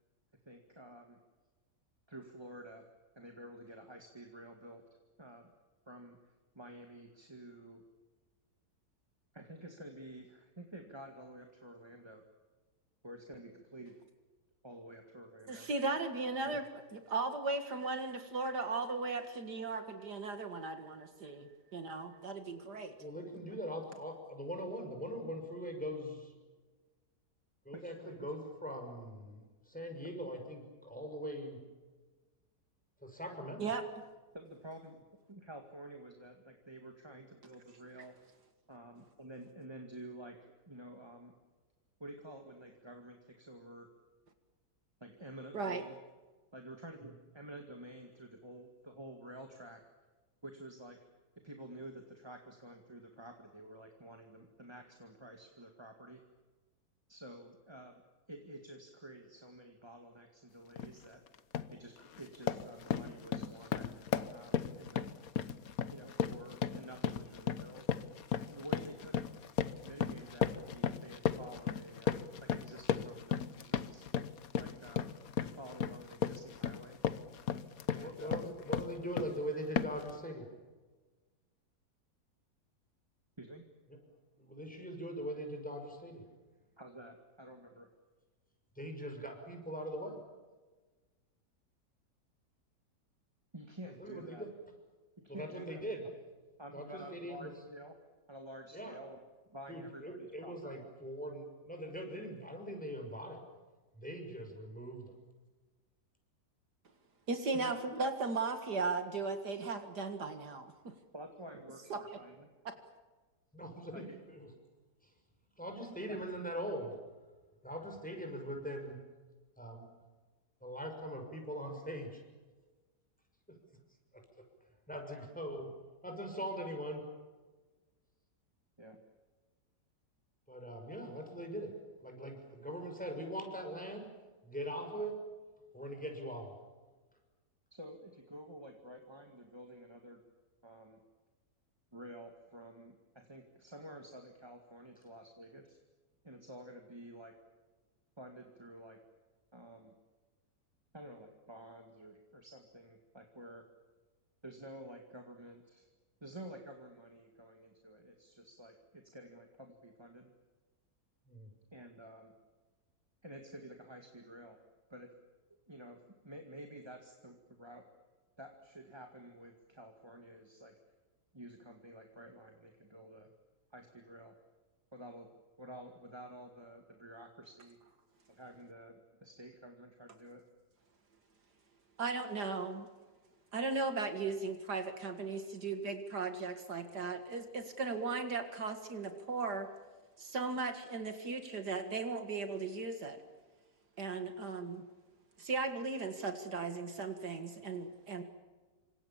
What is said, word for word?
I think, um, through Florida, and they were able to get a high-speed rail built uh, from Miami to, I think it's going to be, I think they've got it all the way up to Orlando, where it's going to be completed all the way up to Orlando. See, that'd be another, all the way from one end of Florida, all the way up to New York would be another one I'd want to see, you know, that'd be great. Well, they can do that on, on the one oh one. The one oh one freeway goes, goes actually goes from San Diego, I think, all the way to Sacramento. Yep. The, the problem in California was that, like, they were trying to build the rail um, and then and then do, like, you know, um, what do you call it when, like, government takes over, like, eminent, right? Domain. Like, they were trying to do eminent domain through the whole the whole rail track, which was like, if people knew that the track was going through the property, they were like wanting the, the maximum price for their property. So uh, it it just created so many bottlenecks and delays that it just it just uh, money was wanted, uh, and, you know, for and nothing was built. The way they could have mitigated that would be if they had followed a, like existing road, like uh, followed an existing highway. And, uh, what are they doing like the way they did down in Sable? Excuse me? Yeah. Well, they should just do it the way they did Dodger Stadium. How's that? I don't remember. They just got people out of the way. You can't do what that. They did. You well, that's what that. They did. On, on, a Stadium large was, scale, on a large yeah. scale, buying Dude, everybody. It, it was like four. No, they, they didn't. I don't think they even bought it. They just removed them. You see, now, if we let the mafia do it, they'd have it done by now. Well, that's why it works. Sorry. No, Dodger Stadium isn't that old. Dodger Stadium is within um, the lifetime of people on stage. Not to go, not to insult anyone. Yeah. But um, yeah, that's what they did it. Like like the government said, we want that land. Get off of it. We're going to get you off. So if you Google like Brightline, they're building another um, rail from, I think, somewhere in Southern California to Las Vegas, and it's all going to be like funded through like um, I don't know, like bonds or, or something, like where there's no like government, there's no like government money going into it. It's just like it's getting like publicly funded, mm. and um, and it's going to be like a high speed rail. But if you know, may, maybe that's the, the route that should happen with California is like use a company like Brightline and they can build a high-speed rail without without without all the, the bureaucracy of having the, the state government try to do it. I don't know. I don't know about using private companies to do big projects like that. It's, it's going to wind up costing the poor so much in the future that they won't be able to use it. And um, see, I believe in subsidizing some things and and.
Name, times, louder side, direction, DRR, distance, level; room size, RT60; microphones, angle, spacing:
voice 1, 0.5-1.2 2.1-2.9 3.2-4.8 5.2-5.5 5.9-7.8 9.3-12.2 13.0-14.0 14.6-15.7 16.4-16.6 23.5-23.6 27.7-28.1 34.3-38.2 38.7-41.3 42.0-43.9 45.0-46.0 46.5-49.8 50.4-51.0 51.4-56.2 57.1-58.0 58.3-61.2 61.7-63.9 64.3-65.1 65.9-68.0 68.4-69.3 69.8-74.0 74.6-77.0 77.9-78.4 83.4-83.6 86.8-87.9 93.5-94.5 95.2-95.9 96.6-97.9 98.3-99.2 99.5-100.9 107.5-107.8 111.1-112.5 113.9-114.2 116.1-116.2 128.8-129.0 137.7-140.2 140.6-141.0 141.9-145.8 146.2-147.3 148.2-149.0 149.5-149.9 150.9-153.6 154.4-155.9 156.2-160.3 161.7-162.3 163.2-164.6 164.9-165.1 165.7-167.8 168.4-170.7 171.3-173.3 173.7-174.3 174.9-175.3 175.6-177.8 178.3-180.4, right 1 dB, 15° right, 3 dB, 2.1 m, -50 dB
voice 2, 15.5-23.0 33.6-33.8 45.5-45.8 107.3-110.9 111.9-112.0 112.7-112.8 182.0-182.9 183.5-189.7 190.2-193.2 194.0-194.8 195.4-198.2, right 4 dB, 70° right, 7 dB, 2.4 m, -37 dB
voice 3, 23.0-26.3 27.6-31.6 33.0-33.8 47.0-47.1 77.9-80.5 83.9-84.0 84.4-86.3 88.7-90.2 93.8-94.5 95.3-96.0 96.7-97.7 98.7-99.0 99.7-103.4 103.9-105.1 113.5-114.5 115.0-115.1 115.6-117.0 117.6-119.0 119.6-119.9 120.6-122.2 124.9-125.7 126.0-127.0 130.5-131.7 132.0-134.1 134.4-135.2 135.7-136.6 161.3-161.5, equal, 5° left, 3 dB, 6.2 m, -42 dB
sound 1, 60.8-61.0 61.3-61.8 62.1-79.4 79.8-80.1, left 7 dB, 60° left, 1.4 m, -36 dB
28.5 x 25.5 x 7.3 m, 1.3 s
omnidirectional pair, 1.9 m